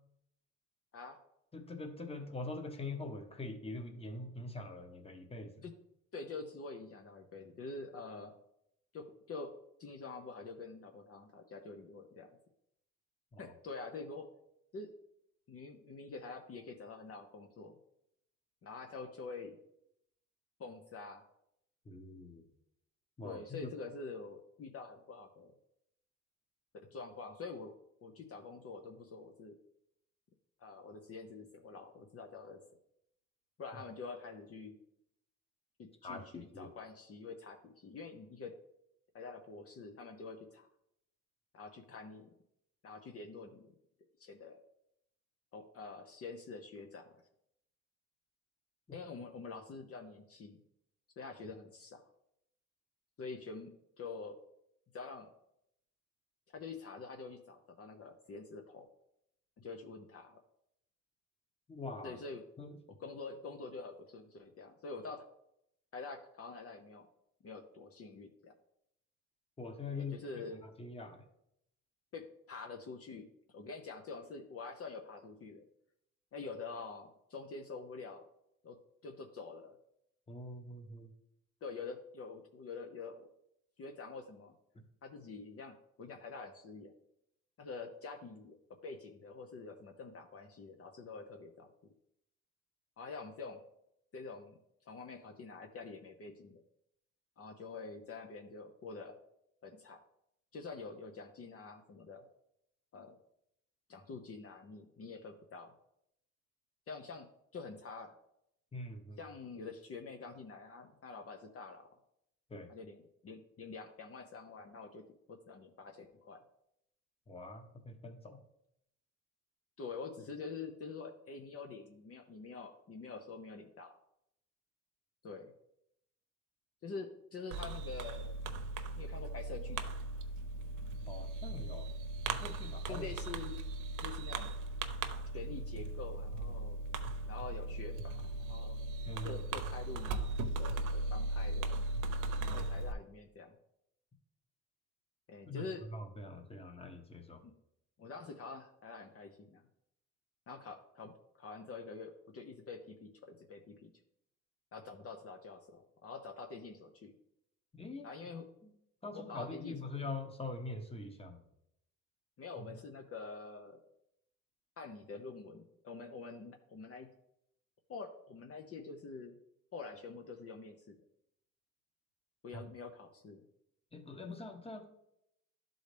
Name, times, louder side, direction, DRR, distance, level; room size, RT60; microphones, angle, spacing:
voice 1, 1.5-5.6 13.3-13.5 21.8-22.5 23.2-23.7 36.0-36.7 61.7-62.2 62.6-62.8 69.6-70.2 70.6-71.3 80.3-81.1 108.7-109.2 112.5-112.7 117.3-118.4 131.1-131.9 132.3-133.0 139.1-139.4 142.4-142.7 145.4-147.4 157.7-158.1 158.6-158.7 159.0-161.4 162.6-162.7 172.5-172.6 173.9-174.8, left 3 dB, 20° left, 6 dB, 1.1 m, -44 dB
voice 2, 6.1-8.3 8.9-9.5 9.8-12.3 13.4-14.3 14.7-14.9 15.5-17.8 18.6-19.6 20.6-21.3 23.2-25.5 26.9-27.7 28.0-29.5 30.6-32.6 33.6-34.8 35.8-38.5 39.1-40.7 41.5-42.3 42.8-43.7 44.2-44.6 45.5-47.1 48.9-50.6 51.2-52.0 53.2-54.4 54.9-55.3 56.5-58.9 59.6-60.4 62.0-62.4 63.0-65.3 65.9-67.1 67.4-68.5 69.9-70.6 72.1-73.3 73.5-75.7 76.3-78.2 78.6-78.8 79.0-79.8 81.6-83.3 83.8-84.5 85.0-86.9 87.6-88.6 88.8-91.7 93.0-93.6 94.1-94.6 94.8-96.6 97.4-99.2 99.6-100.0 100.5-102.2 102.9-103.2 103.9-105.7 106.9-107.3 107.5-108.1 109.2-112.0 112.7-116.4 119.8-124.0 125.2-125.5 126.8-128.4 129.0-130.0 132.9-133.6 134.0-134.6 135.3-136.8 137.3-138.8 139.2-141.8 142.5-143.6 145.3-145.8 147.4-147.5 148.0-149.7 150.5-153.9 154.7-157.1 158.0-158.4 159.1-159.7 162.4-163.8 164.8-167.1 167.9-169.3 169.7-170.9 172.4-173.5, left 4 dB, 50° left, 4 dB, 0.8 m, -46 dB
Fireworks, 127.5-142.9, right 2 dB, 80° right, 0.7 m, -38 dB
11.5 x 3.9 x 3.4 m, 0.78 s
cardioid pair, 90°, 30 cm